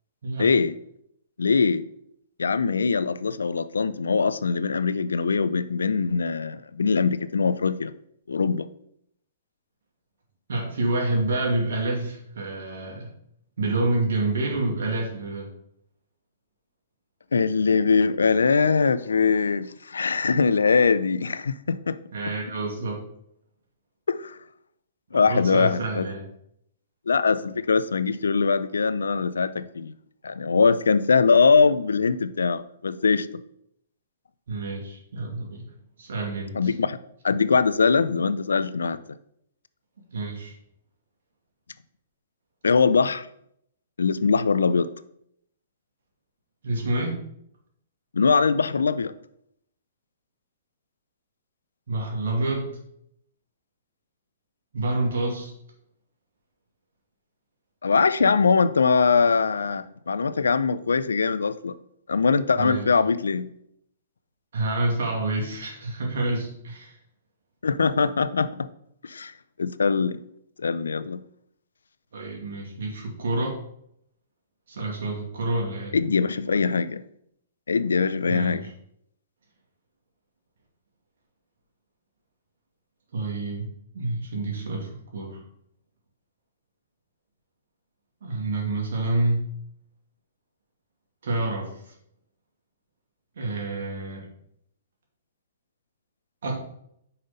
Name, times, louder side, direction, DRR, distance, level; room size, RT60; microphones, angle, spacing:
voice 1, 0.4-0.7 1.4-1.9 2.4-7.9 8.3-8.7 17.3-22.0 24.1-24.4 25.1-26.1 27.1-29.9 30.2-33.4 36.5-37.0 37.2-39.0 42.6-43.3 44.0-44.9 48.1-49.1 57.8-61.7 62.1-63.5 67.6-68.7 69.0-69.3 69.6-70.2 70.6-71.2 75.9-77.0 77.7-78.7, left 5 dB, 90° left, 15 dB, 0.4 m, -22 dB
voice 2, 10.5-13.1 13.6-15.5 22.1-23.0 25.1-26.2 34.5-35.7 36.0-36.7 40.1-40.5 46.6-47.2 51.9-52.8 54.7-55.5 62.6-62.9 64.5-66.9 72.1-73.6 74.7-75.9 78.3-78.6 83.1-85.4 88.2-89.5 91.2-91.9 93.4-94.2 96.4-96.5, right 2 dB, 70° right, 0 dB, 2.3 m, -28 dB
5.6 x 5.0 x 4.1 m, 0.72 s
hypercardioid pair, 130°, 0 cm